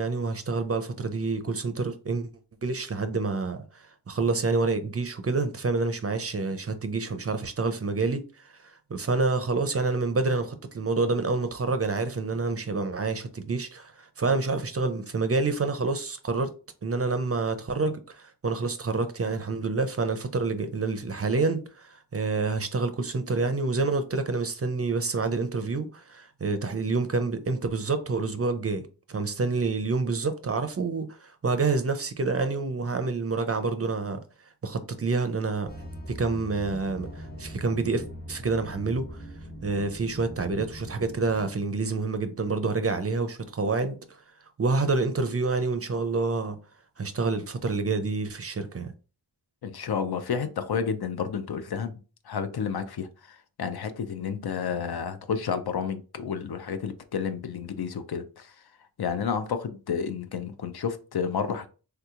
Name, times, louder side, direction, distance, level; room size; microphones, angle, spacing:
voice 1, 0.0-2.3 2.6-16.5 16.8-34.2 34.6-35.7 36.1-39.3 39.6-44.2 44.6-46.6 47.0-48.9, right 3 dB, 35° right, 0.5 m, -28 dB
sound 1, 35.7-41.5, equal, 25° left, 0.9 m, -41 dB
voice 2, 49.6-51.9 52.2-58.5 59.0-61.7, left 6 dB, 65° left, 0.5 m, -31 dB
3.4 x 2.9 x 2.4 m
wide cardioid pair, 45°, 40 cm